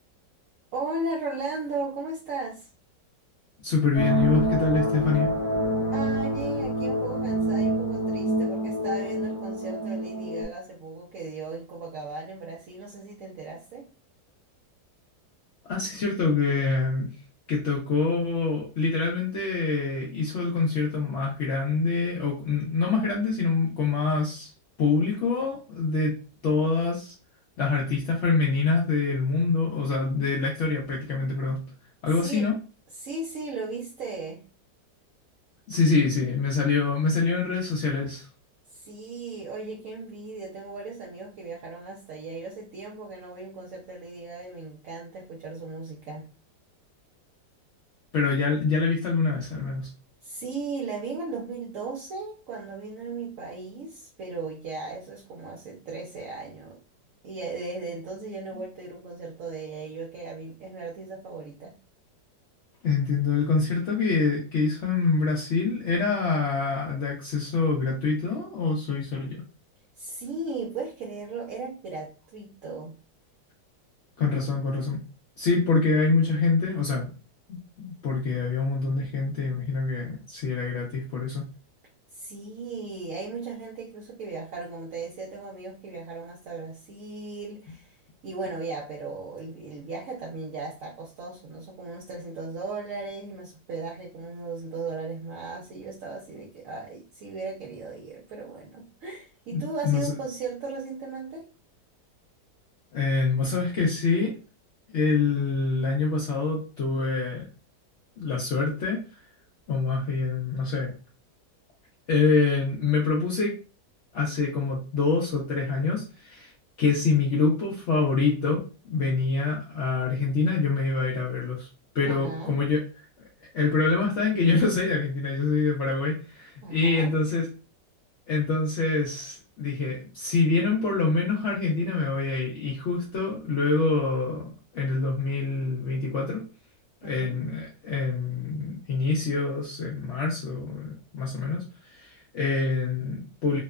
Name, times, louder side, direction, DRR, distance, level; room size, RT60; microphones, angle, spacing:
voice 1, 0.7-2.7 5.9-13.9 32.2-32.5 33.0-34.4 38.7-46.3 50.2-56.8 57.2-61.8 70.0-72.9 82.1-87.9 88.2-101.5 122.1-122.6 126.6-127.1 137.0-137.3, right 3 dB, 70° right, -2 dB, 0.8 m, -36 dB
voice 2, 3.6-5.3 15.6-17.1 17.5-24.5 24.8-26.1 26.4-27.1 27.6-31.6 32.0-32.5 35.7-38.3 48.1-49.9 58.5-58.6 62.8-69.4 74.2-75.0 75.4-77.0 77.5-81.4 99.5-100.1 102.9-104.3 104.9-107.5 108.2-109.0 109.7-110.9 112.1-113.5 114.1-116.5 116.8-121.7 121.9-122.8 123.5-127.5 128.3-136.4 137.0-143.6, left 4 dB, 80° left, -3 dB, 0.6 m, -25 dB
sound 1, 3.9-10.4, right 1 dB, 30° right, 0.6 m, -27 dB
2.8 x 2.1 x 2.2 m, 0.34 s
omnidirectional pair, 1.9 m